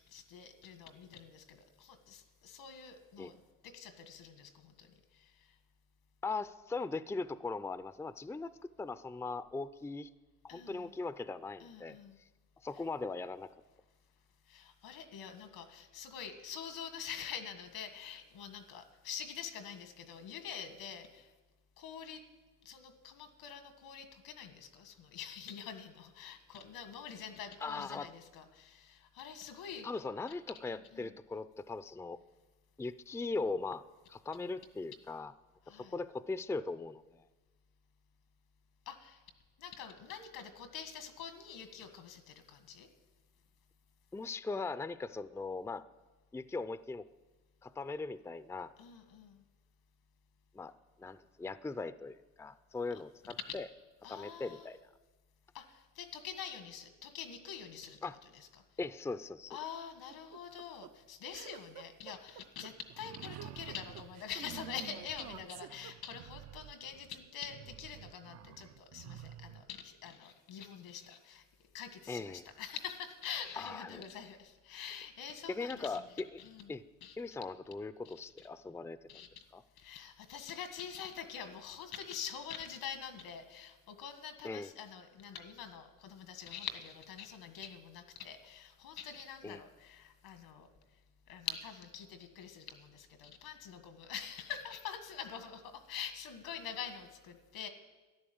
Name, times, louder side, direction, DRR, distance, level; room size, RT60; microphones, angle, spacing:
voice 1, 0.1-3.4 3.6-5.3 10.5-10.9 11.6-12.2 12.7-12.8 14.5-21.3 21.8-22.2 22.6-30.0 30.7-31.1 35.6-36.0 38.9-39.2 39.6-42.9 48.8-49.4 54.0-54.8 55.5-58.6 59.5-71.4 71.7-76.7 77.0-77.2 78.0-78.5 79.1-79.3 79.8-90.7 91.3-97.7, left 8 dB, 80° left, 7 dB, 1.9 m, -46 dB
voice 2, 6.2-8.5 8.8-10.1 10.4-12.0 12.6-13.5 27.6-28.1 29.8-32.2 32.8-35.3 35.7-37.2 44.1-45.8 46.3-47.0 47.6-48.7 50.5-50.7 51.0-53.7 54.1-54.8 58.0-58.2 58.8-59.6 72.1-72.4 73.6-74.0 75.5-76.0 76.3-76.4 76.7-76.8 77.2-79.2 79.5-79.6 84.4-84.7 89.4-89.6, left 3 dB, 10° left, 14 dB, 0.5 m, -39 dB
sound 1, 60.1-66.4, right 10 dB, 75° right, 0.8 m, -49 dB
sound 2, 62.9-69.7, right 12 dB, 45° right, 0.4 m, -51 dB
13.0 x 11.0 x 7.8 m, 1.2 s
supercardioid pair, 85°, 36 cm